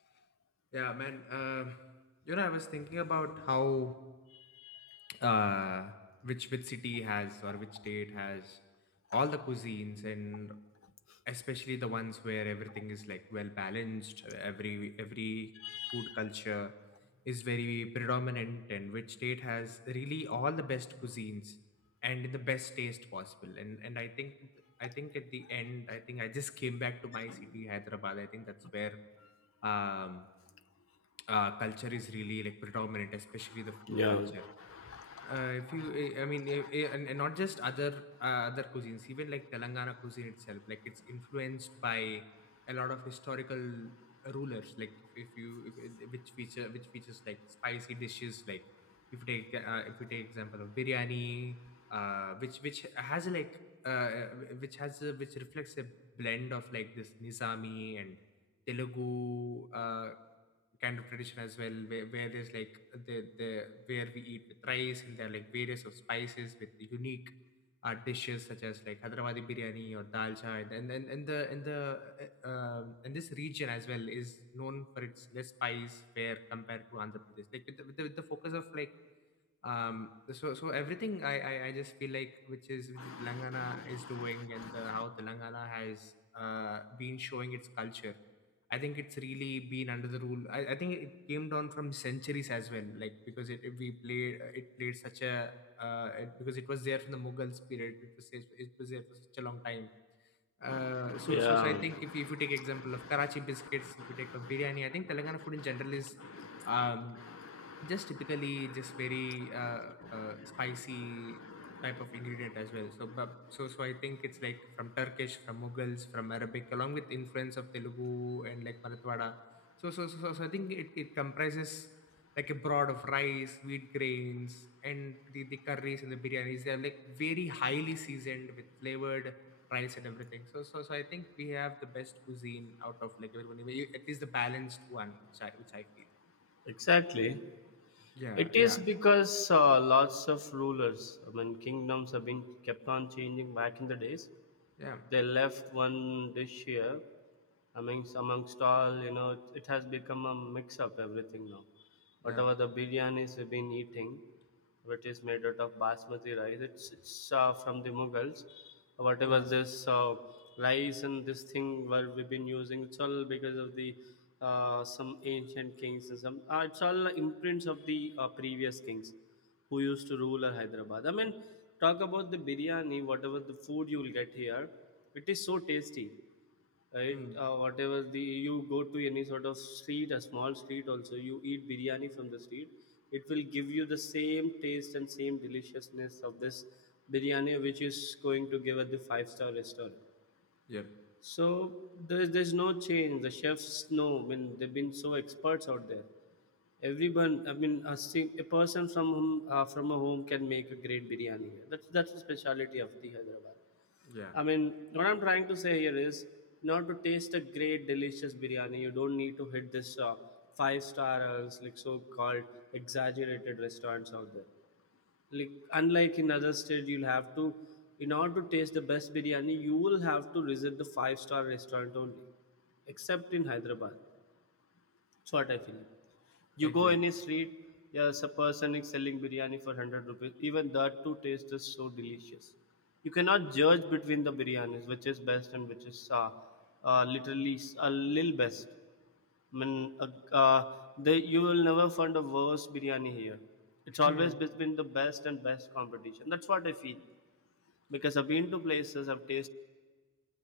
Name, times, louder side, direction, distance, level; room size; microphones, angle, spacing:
voice 1, 0.7-1.9 2.3-4.1 5.1-8.6 9.1-10.7 11.3-15.5 15.9-16.8 17.3-21.6 22.0-24.3 24.8-29.0 29.6-30.3 31.2-34.2 35.2-42.2 42.7-43.9 44.2-48.7 49.1-51.6 51.9-53.6 53.8-55.9 56.2-58.2 58.7-60.2 60.8-67.2 67.8-78.9 79.6-88.2 88.7-99.0 99.3-99.9 100.6-106.1 106.6-107.2 107.8-111.4 111.8-119.4 119.8-121.9 122.4-129.4 129.7-136.0 138.2-138.8 144.8-145.1 152.2-152.4 159.3-159.5 177.1-177.4 190.7-191.0 204.0-204.4 226.6-226.9 244.1-244.3, left 4 dB, 50° left, 0.8 m, -39 dB
voice 2, 4.6-5.1 15.6-16.1 33.6-35.5 36.6-36.7 83.0-85.0 100.7-101.9 103.0-103.1 104.0-104.5 105.6-105.7 106.2-106.7 107.4-107.9 108.8-109.3 109.5-109.8 110.0-110.6 111.2-112.0 112.4-113.1 136.7-137.4 138.4-144.3 145.1-147.0 147.7-151.6 152.2-154.2 154.8-158.7 159.0-160.2 160.6-163.9 164.4-169.0 169.7-171.3 171.8-174.7 175.3-176.1 176.9-182.7 183.1-186.6 187.1-190.0 191.2-196.0 196.8-203.5 204.3-206.2 206.6-210.2 210.6-212.4 212.7-214.4 215.3-217.5 218.0-222.2 222.9-223.9 225.3-225.8 226.6-227.5 227.9-232.4 233.0-236.3 236.8-238.6 239.5-240.7 241.0-243.4 243.9-247.0 247.9-249.5, left 4 dB, 85° left, 0.9 m, -33 dB
27.5 x 22.0 x 9.8 m
head